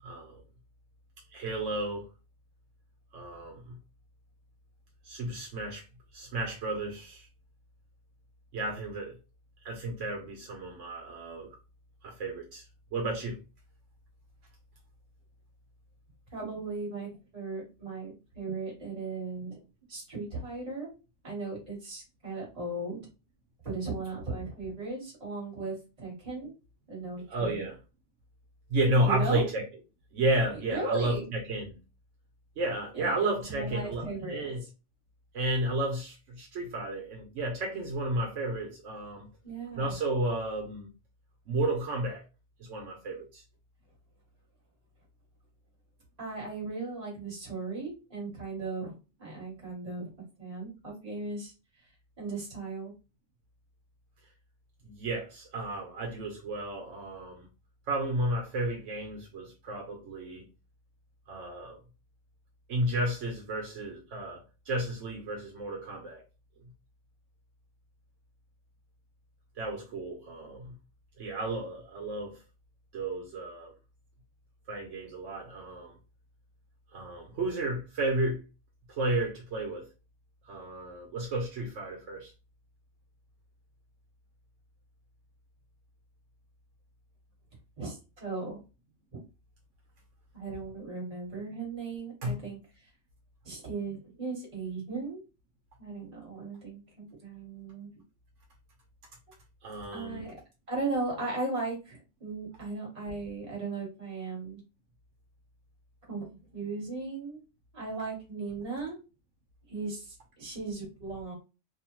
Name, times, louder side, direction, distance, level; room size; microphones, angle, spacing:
voice 1, 0.0-0.4 1.3-2.1 3.1-3.8 5.0-5.8 6.1-7.3 8.5-9.2 9.6-11.5 12.0-12.6 12.9-13.4 27.3-27.8 28.7-29.7 30.1-31.8 32.6-34.6 35.3-39.3 39.7-40.9 41.5-42.2 42.6-43.4 54.8-57.5 57.9-60.5 61.3-61.8 62.7-66.2 69.6-70.7 71.2-72.4 72.9-73.7 74.7-75.9 76.9-78.4 78.9-79.9 80.5-82.3 92.2-92.4 99.6-100.3, right 1 dB, 75° right, 1.0 m, -32 dB
voice 2, 16.3-19.6 19.9-20.9 21.2-23.0 23.6-26.5 26.9-27.7 29.0-29.5 30.7-31.3 32.9-33.1 33.5-34.5 39.4-39.9 46.2-50.1 50.4-51.5 52.2-52.9 87.8-88.6 90.3-92.6 93.4-95.2 95.8-97.9 99.9-100.4 100.7-104.6 106.1-106.3 106.5-107.4 107.7-109.0 109.7-111.3, right 3 dB, 30° right, 1.3 m, -37 dB
3.0 x 2.0 x 2.9 m
omnidirectional pair, 1.3 m